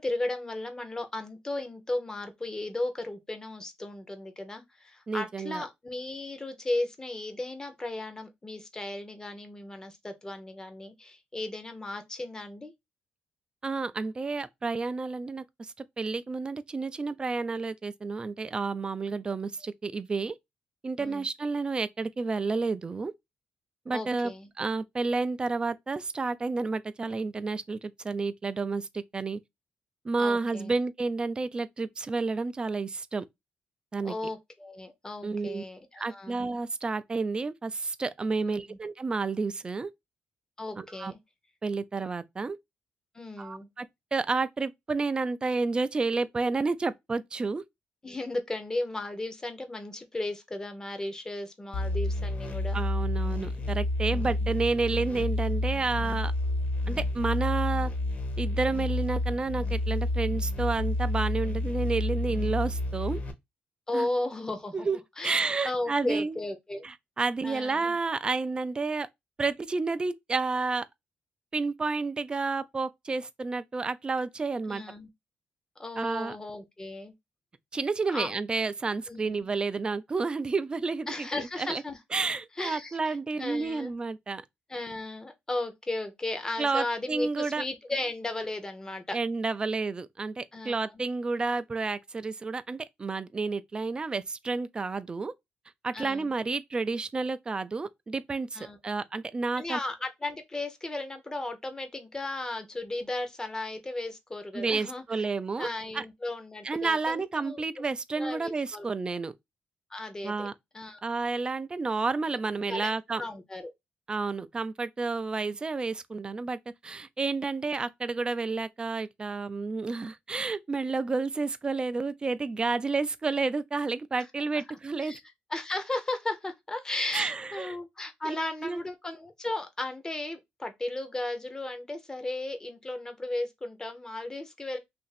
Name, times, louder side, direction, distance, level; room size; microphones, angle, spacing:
voice 1, 0.0-12.7 21.0-21.3 23.9-24.5 30.2-30.7 34.0-36.4 38.4-38.8 40.6-41.2 43.1-43.7 48.0-52.8 54.1-54.5 63.9-64.9 65.2-66.9 67.4-68.0 74.7-75.1 75.8-77.1 78.1-78.3 79.1-79.4 81.1-82.0 82.6-83.9 84.7-89.2 90.5-91.0 95.9-96.3 98.5-98.8 99.5-105.0 105.6-107.6 108.2-108.9 109.9-110.5 110.7-111.0 112.7-113.7 124.5-124.6 125.0-125.2 125.5-134.8, left 2 dB, 20° left, 0.8 m, -35 dB
voice 2, 5.1-5.6 13.6-20.3 20.8-23.1 23.9-24.3 24.6-29.4 30.0-33.2 33.9-34.1 35.2-35.6 36.0-39.9 40.8-41.1 41.6-42.6 43.4-47.6 52.7-56.3 56.9-57.9 58.4-63.2 63.9-64.1 64.7-66.4 66.8-69.1 69.4-70.8 71.5-74.8 76.0-76.4 77.7-81.8 82.1-84.4 86.6-87.6 89.1-95.3 95.8-99.8 104.5-105.7 105.9-106.0 106.6-109.4 110.2-110.5 111.0-113.2 114.1-125.1 127.1-127.8 128.2-128.4 128.6-128.8, right 4 dB, 25° right, 0.4 m, -30 dB
sound 1, 51.7-63.3, left 1 dB, 50° left, 1.3 m, -30 dB
2.9 x 2.6 x 4.0 m
cardioid pair, 100°, 4 cm